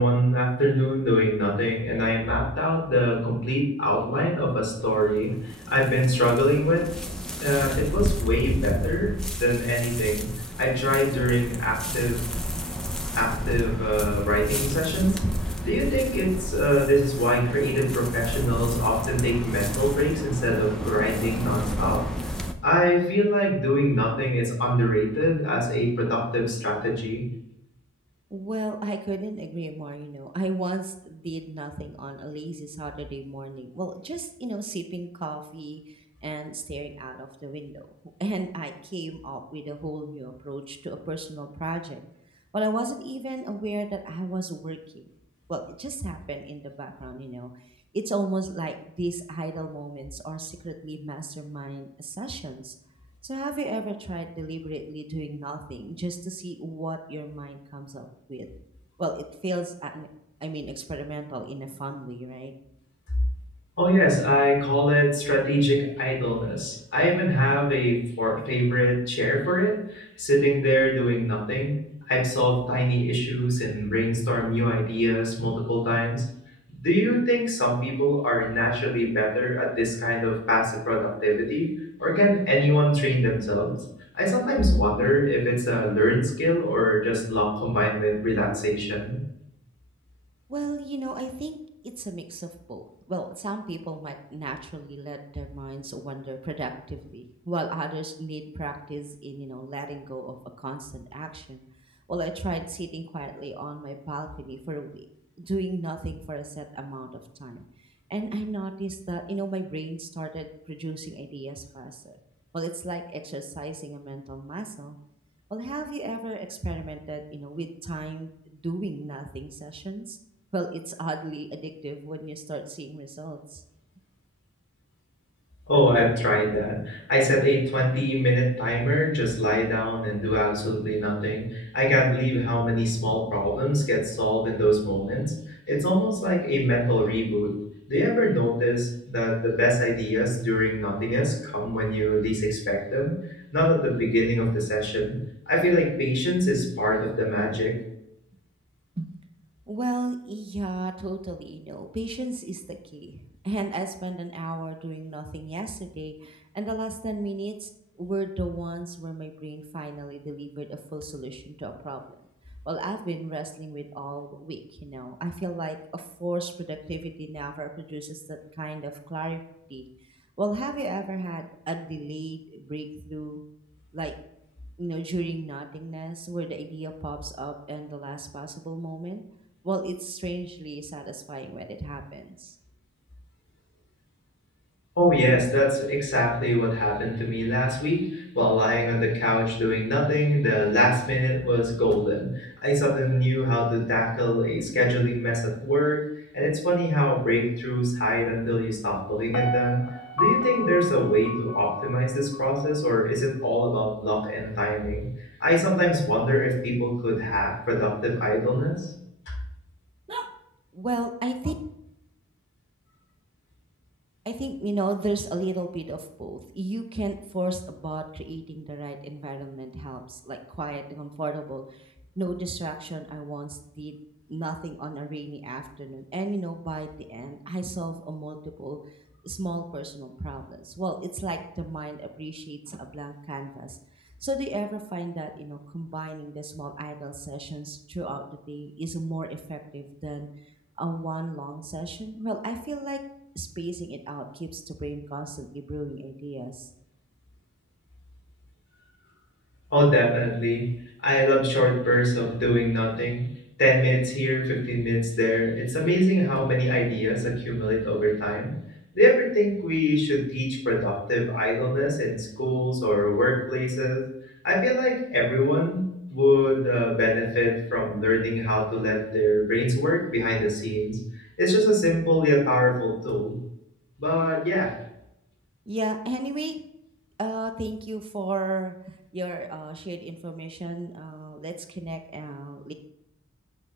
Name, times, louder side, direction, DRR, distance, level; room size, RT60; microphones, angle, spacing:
voice 1, 0.0-6.8 7.4-10.3 10.6-12.2 13.1-15.2 15.6-22.0 22.6-27.2 63.8-71.8 72.1-76.2 76.7-81.7 82.0-83.8 84.1-89.2 125.7-135.3 135.7-137.5 137.9-143.1 143.5-145.1 145.5-147.7 184.9-196.0 196.3-199.8 200.2-205.1 205.4-208.9 249.7-250.7 251.0-253.3 253.6-258.5 258.9-264.0 264.4-265.8 266.1-271.0 271.4-273.4 274.0-274.7, equal, 60° left, -2 dB, 3.4 m, -23 dB
Walking slowly through a patch of dried leaves, 4.8-22.5, equal, 5° left, 0.8 m, -31 dB
voice 2, 28.3-37.9 38.2-42.0 42.5-45.0 45.5-47.6 47.9-52.7 53.2-58.5 59.0-60.1 60.4-62.5 90.5-91.6 91.8-101.6 102.1-105.1 105.4-107.1 107.4-107.6 108.1-112.2 112.5-115.0 115.5-120.2 120.5-123.6 149.0-149.1 149.7-157.7 158.0-162.0 162.7-169.4 169.7-169.9 170.4-173.4 173.9-174.1 174.8-179.2 179.6-182.5 210.1-210.3 210.7-211.5 214.2-224.0 224.3-228.9 229.2-240.3 240.8-243.0 243.4-246.7 275.7-276.5 277.2-282.7, right 2 dB, 30° right, 7 dB, 0.7 m, -34 dB
Piano, 199.3-202.4 202.9-203.0, left 3 dB, 90° left, 1.5 m, -28 dB
8.4 x 6.5 x 3.8 m, 0.78 s
head